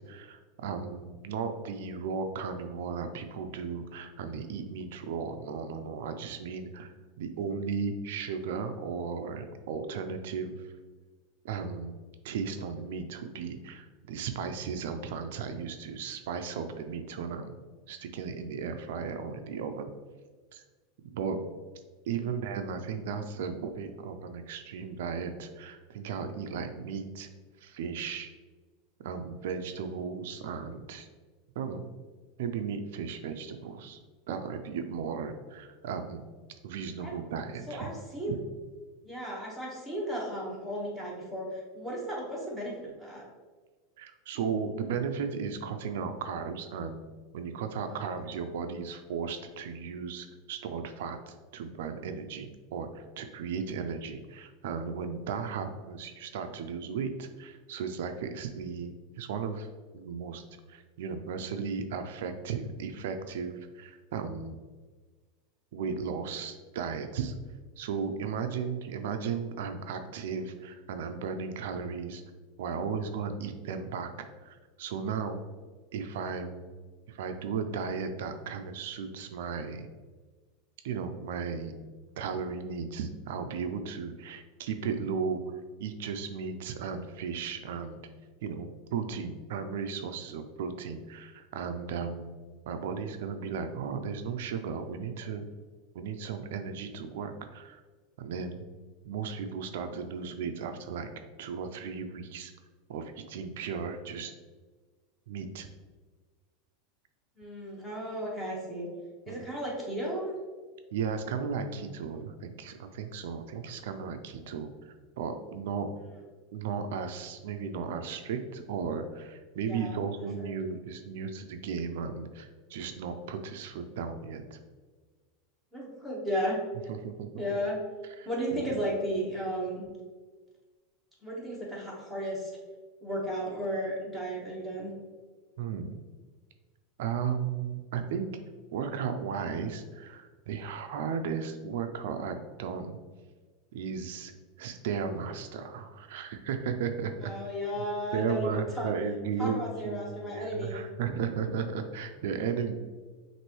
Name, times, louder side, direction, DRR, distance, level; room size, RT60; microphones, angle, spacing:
voice 1, 0.1-10.7 11.4-12.0 12.2-17.5 17.9-19.9 20.5-20.6 21.0-21.4 22.1-27.3 27.6-28.3 29.0-31.1 31.6-31.8 32.4-34.0 34.3-36.2 36.6-37.9 44.0-47.0 47.3-59.7 59.9-60.4 60.7-64.6 65.7-67.3 67.8-72.2 72.6-75.4 75.9-76.7 77.1-79.9 80.8-81.7 82.2-85.4 85.8-88.0 88.4-92.3 92.7-95.5 95.9-97.8 98.2-98.6 99.0-101.1 101.4-102.5 102.9-104.3 105.3-105.7 109.3-109.4 110.9-115.9 116.5-124.6 126.9-127.3 128.2-128.8 135.6-136.0 137.0-138.3 138.7-143.0 143.7-144.3 144.6-147.3 147.8-147.9 148.1-152.7, right 6 dB, 75° right, 7 dB, 0.4 m, -35 dB
voice 2, 37.7-38.3 39.0-43.2 47.9-48.3 107.4-108.9 109.2-110.3 116.1-116.2 119.6-120.5 125.7-126.6 127.4-127.8 128.2-129.9 131.2-132.5 133.0-134.9 147.2-148.9 149.4-150.8, equal, 5° left, -5 dB, 1.2 m, -34 dB
6.0 x 2.6 x 3.1 m, 1.4 s
supercardioid pair, 155°, 0 cm